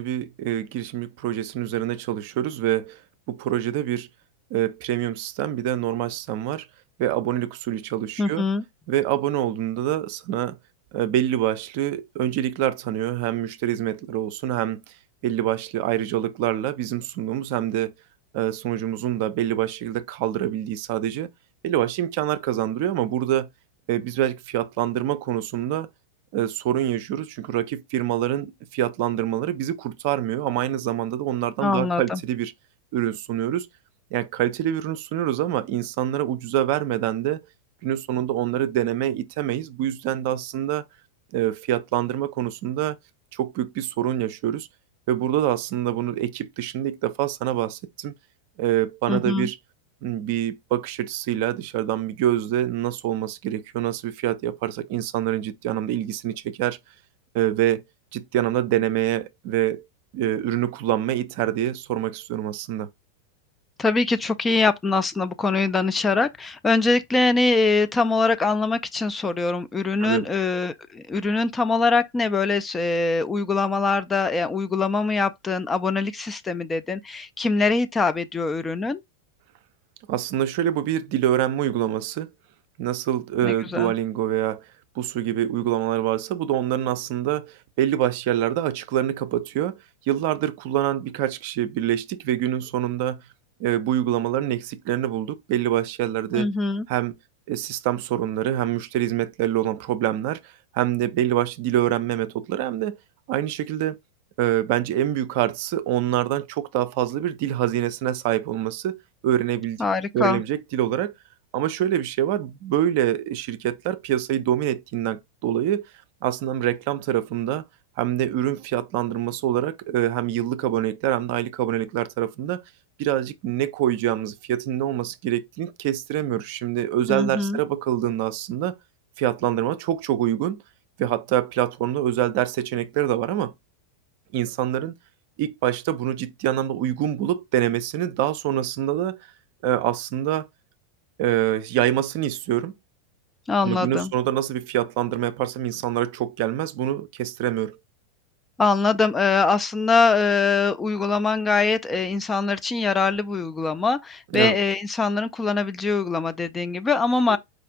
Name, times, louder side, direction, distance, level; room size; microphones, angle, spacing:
voice 1, 0.0-3.0 3.3-4.1 4.5-6.6 7.0-8.4 8.9-10.6 10.9-14.8 15.2-17.9 18.3-21.3 21.6-23.5 23.9-25.9 26.3-32.5 32.9-33.7 34.1-37.4 37.8-40.8 41.3-43.0 43.3-44.7 45.1-48.1 48.6-49.6 50.0-56.8 57.3-57.8 58.1-59.8 60.1-62.9 70.0-70.2 80.1-82.3 82.8-84.6 85.0-89.8 90.1-93.2 93.6-96.5 96.9-97.1 97.5-103.0 103.3-104.0 104.4-109.0 109.2-109.9 110.1-111.1 111.5-115.9 116.2-117.6 118.0-122.6 123.0-128.7 129.2-130.6 131.0-133.5 134.3-134.9 135.4-139.2 139.6-140.5 141.2-142.7 143.6-147.8 154.3-154.6 157.3-157.4, right 12 dB, 45° right, 0.4 m, -25 dB
voice 2, 8.2-8.6 31.6-32.2 49.1-49.5 63.8-79.0 83.4-83.9 96.3-96.9 109.8-110.4 127.1-127.6 143.5-144.1 148.6-157.4, left 4 dB, 15° left, 0.3 m, -23 dB
5.0 x 2.4 x 3.5 m
figure-of-eight pair, 90°, 0 cm